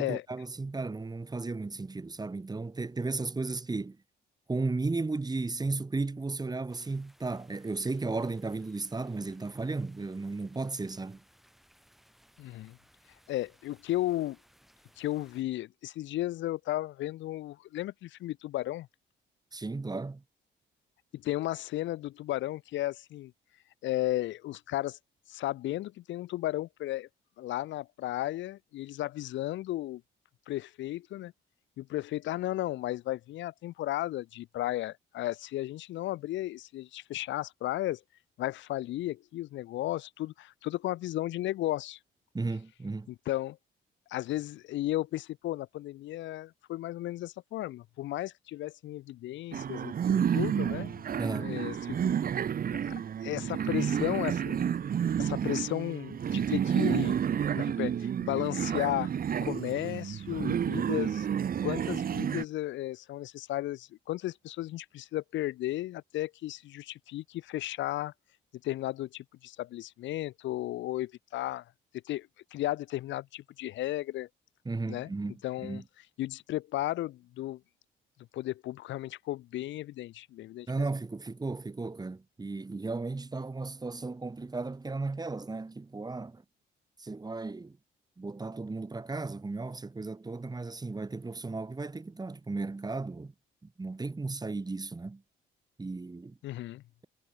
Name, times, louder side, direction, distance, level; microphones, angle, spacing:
voice 1, 0.0-4.0 4.5-11.2 19.5-20.2 42.3-43.1 51.2-51.5 74.6-75.3 75.6-75.8 80.7-86.4 87.0-87.8 88.2-93.3 93.8-95.2 95.8-96.4, right 3 dB, 20° right, 1.8 m, -35 dB
sound 1, 6.7-15.4, equal, ahead, 7.8 m, -64 dB
voice 2, 12.4-12.8 13.3-14.4 15.0-18.9 21.1-23.3 23.8-25.0 25.3-27.1 27.4-30.0 30.5-31.3 31.8-38.0 38.4-42.0 43.1-43.6 44.1-51.0 51.4-52.1 52.9-54.7 55.2-57.2 57.5-59.1 59.4-61.3 61.6-68.1 68.6-71.6 72.0-74.3 74.9-75.1 75.4-75.8 76.2-77.6 78.3-80.9 96.4-96.8, left 15 dB, 70° left, 0.5 m, -34 dB
sound 2, 49.5-62.4, right 8 dB, 45° right, 1.0 m, -30 dB
cardioid pair, 90°, 20 cm